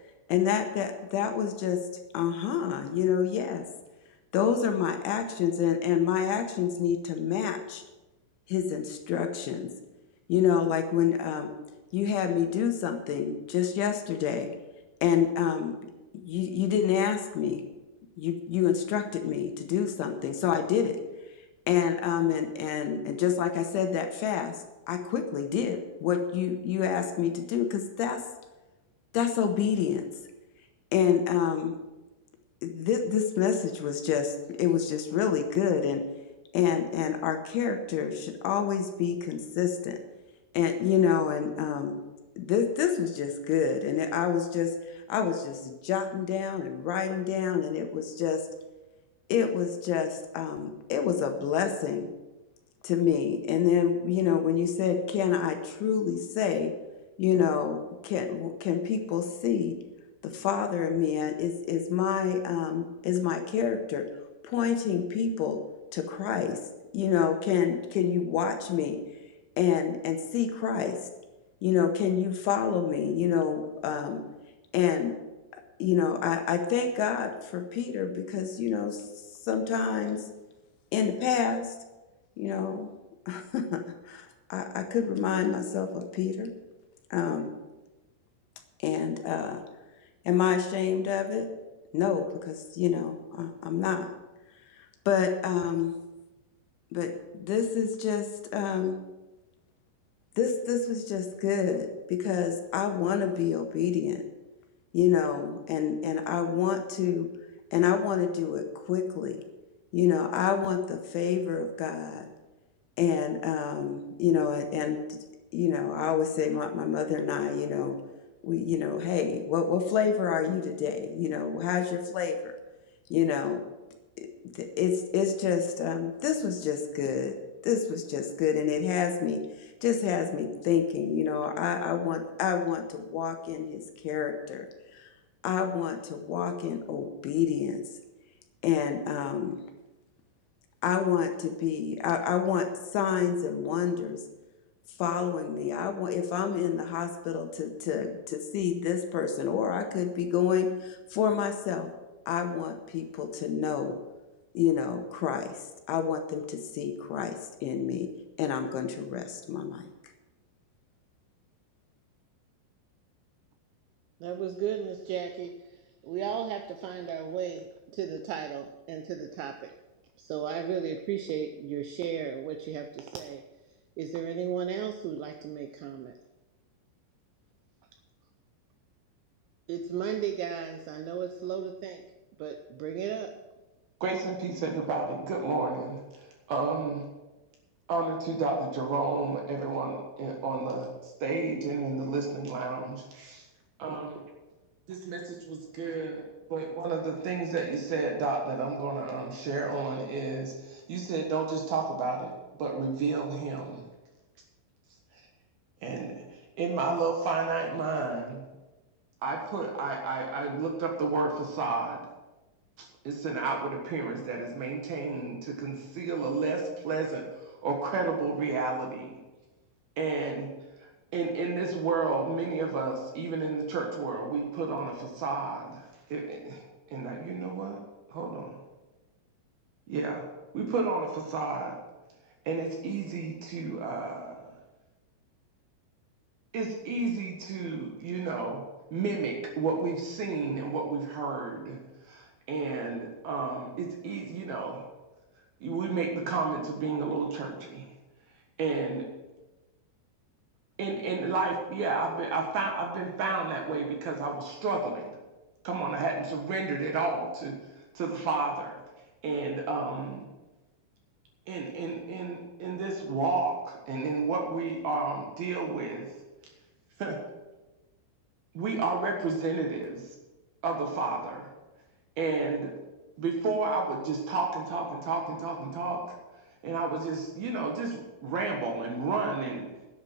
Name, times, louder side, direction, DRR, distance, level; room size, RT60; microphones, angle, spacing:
voice 1, 0.3-1.8 2.1-3.6 4.3-7.8 8.5-9.7 10.3-11.5 11.9-14.5 15.0-15.7 16.1-17.6 18.2-21.0 21.7-24.6 24.9-28.2 29.1-30.0 30.9-31.7 32.6-36.0 36.5-40.0 40.5-42.0 42.4-48.4 49.3-52.1 52.8-56.7 57.2-59.8 60.2-64.0 64.4-65.6 65.9-66.6 66.9-69.0 69.6-71.0 71.6-74.2 74.7-75.1 75.8-79.0 79.4-80.2 80.9-81.7 82.4-82.9 83.3-86.5 87.1-87.5 88.8-89.6 90.3-91.5 91.9-94.1 94.8-95.9 96.9-98.3 98.5-99.0 100.4-104.2 104.9-107.3 107.7-109.4 109.9-112.2 113.0-115.2 115.5-118.0 118.4-122.5 123.1-123.6 124.2-124.3 124.5-127.3 127.6-134.7 134.9-135.1 135.4-137.8 138.6-139.6 140.8-142.7 142.9-144.2 145.0-151.9 152.3-154.0 154.5-155.6 155.9-157.4 157.6-158.1 158.4-159.8, left 8 dB, 75° left, 6 dB, 3.2 m, -28 dB
voice 2, 164.2-169.7 170.2-173.4 174.0-176.1 179.7-182.0 182.4-183.3, right 9 dB, 80° right, 7 dB, 2.6 m, -35 dB
voice 3, 184.0-187.1 187.9-193.5 193.8-194.2 194.9-196.2 196.5-203.8 205.8-208.4 209.2-212.0 212.8-219.2 220.0-220.5 221.1-227.8 228.1-228.6 229.9-230.3 230.5-231.8 232.5-234.5 236.5-238.6 238.9-241.8 242.1-244.8 245.6-247.9 248.6-249.1 250.8-255.2 255.6-257.6 257.9-258.8 259.2-260.3 261.5-266.1 267.0-267.2 268.5-270.1 270.6-271.5 272.2-272.7 273.2-276.0 276.6-279.7, right 4 dB, 65° right, 1 dB, 2.7 m, -31 dB
10.5 x 8.8 x 7.6 m, 1.1 s
omnidirectional pair, 5.9 m